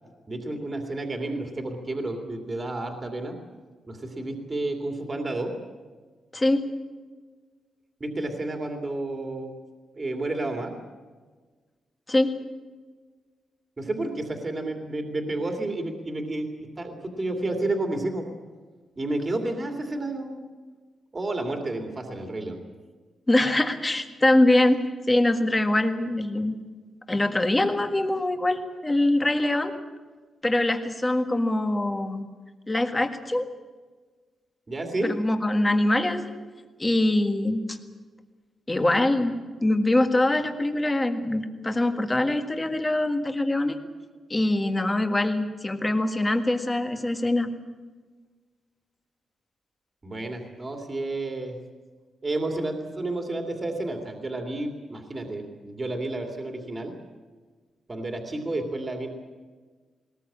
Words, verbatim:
De hecho, una escena que a mí no sé por qué, pero me, me da harta pena. No sé si viste Kung Fu Panda dos. Sí. ¿Viste la escena cuando eh, muere la mamá? Sí. No sé por qué esa escena me, me, me pegó así y, me, y, me, y está, justo yo fui al cine con mis hijos. Y me quedó pegada esa escena. Oh, la muerte de Mufasa en El Rey León. También, sí, nosotros igual. El, el otro día nomás vimos igual El Rey León, pero las que son como live action. Ya, sí. Pero como con animales. Y igual, vimos todas las películas, pasamos por todas las historias de los, de los leones. Y no, igual, siempre emocionante esa, esa escena. Buena, no, sí es, es emocionante, son emocionantes esas escenas. O sea, yo la vi, imagínate, yo la vi en la versión original cuando era chico y después la vi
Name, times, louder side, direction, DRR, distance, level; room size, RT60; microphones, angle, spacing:
voice 1, 0.3-3.4 3.9-5.5 8.0-9.5 10.0-10.7 13.8-16.5 16.8-18.2 19.0-20.4 21.1-22.6 34.7-35.1 50.0-51.5 52.2-56.9 57.9-59.1, right 2 dB, 20° right, 3 dB, 2.5 m, -31 dB
voice 2, 6.3-6.6 12.1-12.3 23.3-24.8 25.1-26.6 27.1-29.7 30.4-32.2 32.7-33.5 35.0-36.3 36.8-37.8 38.7-39.3 39.6-43.8 44.3-47.5, left 1 dB, 15° left, 7 dB, 1.7 m, -23 dB
21.0 x 19.5 x 8.6 m, 1.4 s
wide cardioid pair, 175°, 0 cm